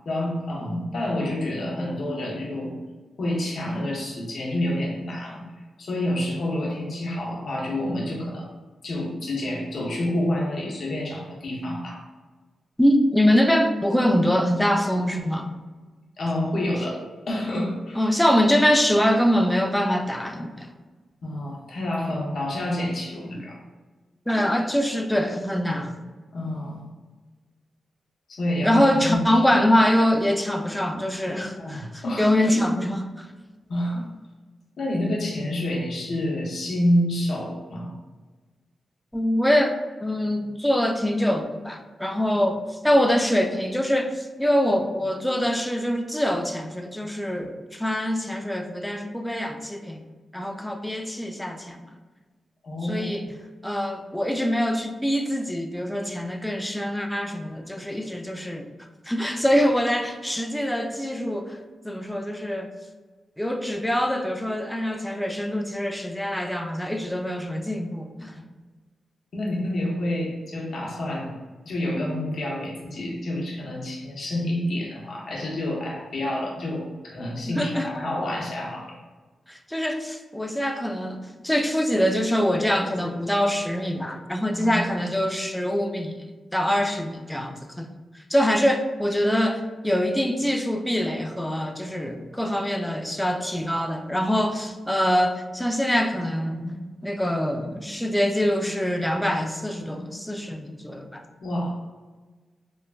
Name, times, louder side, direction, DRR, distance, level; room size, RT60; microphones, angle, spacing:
voice 1, 0.1-2.7 3.2-5.4 5.8-8.5 8.8-12.0 16.2-17.0 17.3-18.1 21.2-23.6 26.3-26.8 28.3-29.2 31.6-32.3 33.7-34.0 34.8-37.9 52.6-53.1 69.3-71.3 71.6-78.9 84.5-84.8 101.4-101.7, left 1 dB, 65° left, -2 dB, 0.6 m, -28 dB
voice 2, 12.8-15.5 17.9-20.7 24.3-25.9 28.6-33.3 39.1-42.6 42.8-50.0 50.3-51.8 52.8-53.2 53.6-58.7 59.1-61.6 61.8-62.7 63.4-68.3 77.5-77.9 79.5-86.2 86.5-87.9 88.3-101.2, equal, 5° left, 4 dB, 0.3 m, -24 dB
3.1 x 2.1 x 2.3 m, 1.3 s
supercardioid pair, 50°, 0 cm